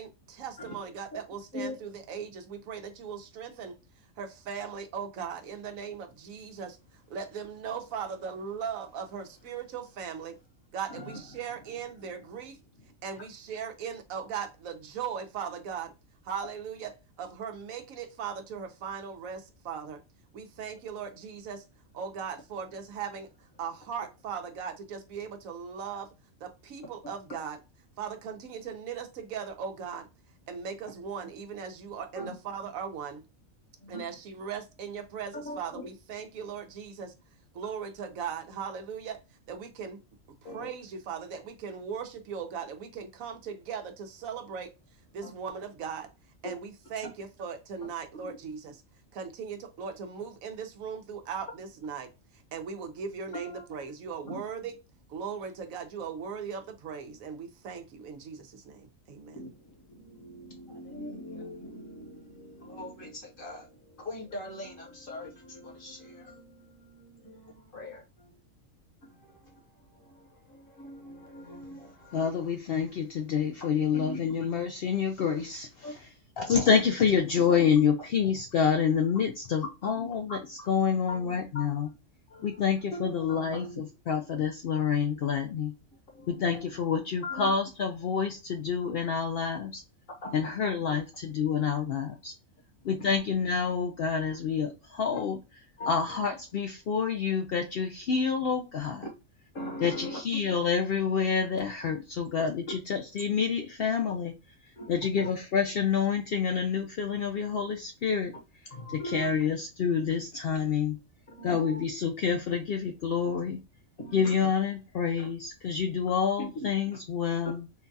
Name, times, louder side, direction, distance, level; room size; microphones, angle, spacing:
voice 1, 0.0-3.8 4.2-6.8 7.1-10.4 10.7-12.6 13.0-15.9 16.2-16.9 17.2-20.0 20.3-21.6 21.9-23.3 23.6-26.1 26.4-27.6 28.0-30.1 30.5-33.2 33.9-37.1 37.5-39.2 39.5-40.0 40.4-44.7 45.1-46.1 46.4-48.8 49.1-54.8 55.1-59.5, right 7 dB, 90° right, 1.1 m, -38 dB
voice 2, 10.9-11.2 13.2-13.3 32.1-32.3 33.8-34.1 35.3-35.8 40.4-40.7 45.2-45.3 46.4-46.5 48.3-48.4 53.3-53.6 54.2-54.4 59.3-68.3 69.0-69.6 69.9-72.3 73.9-74.3 75.8-75.9 77.6-77.7 79.8-80.1 81.1-81.4 82.3-82.7 82.9-83.8 86.1-86.6 87.2-87.5 90.2-90.5 90.9-91.0 95.1-95.2 95.8-95.9 99.5-100.2 104.8-104.9 105.2-105.3 108.7-109.3 111.3-111.8 114.0-114.5 115.2-115.3 116.4-116.7, left 1 dB, 45° left, 1.1 m, -41 dB
voice 3, 72.1-76.0 76.4-81.9 82.4-85.7 86.3-89.8 90.3-92.3 92.8-95.4 95.9-99.1 99.8-104.3 104.9-108.3 108.9-111.0 111.4-113.6 114.1-117.6, left 6 dB, 65° left, 0.6 m, -28 dB
3.8 x 2.3 x 2.6 m
omnidirectional pair, 1.4 m